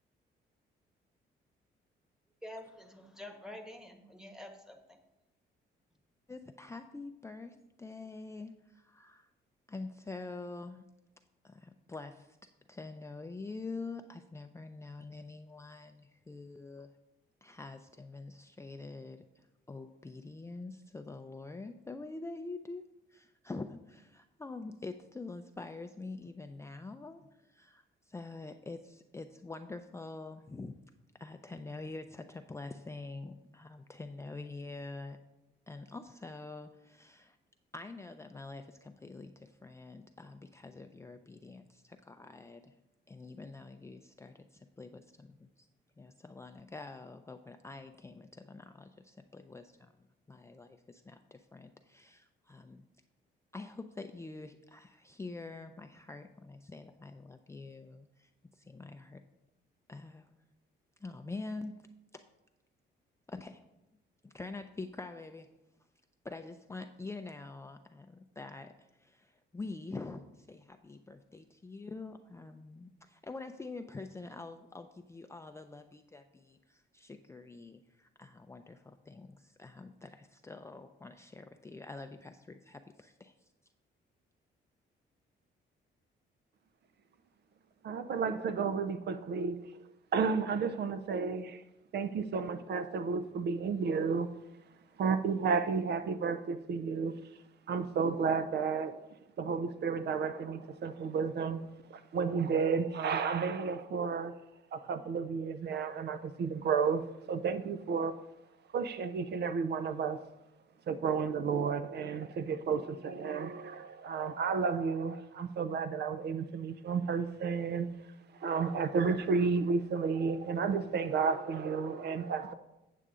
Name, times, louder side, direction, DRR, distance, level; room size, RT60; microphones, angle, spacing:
voice 1, 2.4-5.0, left 1 dB, 5° right, 3 dB, 1.4 m, -48 dB
voice 2, 6.3-9.3 9.7-10.8 11.4-12.4 12.7-16.9 17.4-22.8 23.1-30.8 31.1-35.2 35.7-37.4 37.7-42.7 43.1-45.7 46.0-52.9 53.5-59.2 59.9-60.3 61.0-61.9 62.1-62.2 63.3-63.6 64.2-65.5 66.2-83.5, left 3 dB, 15° left, 6 dB, 0.4 m, -46 dB
voice 3, 87.8-89.8 90.1-91.6 91.9-94.3 95.0-97.4 97.7-99.0 99.4-101.6 101.9-104.3 104.7-108.1 108.7-110.2 110.9-117.9 118.3-122.5, right 5 dB, 60° right, 12 dB, 0.5 m, -32 dB
8.3 x 8.0 x 3.7 m, 0.95 s
cardioid pair, 90°, 20 cm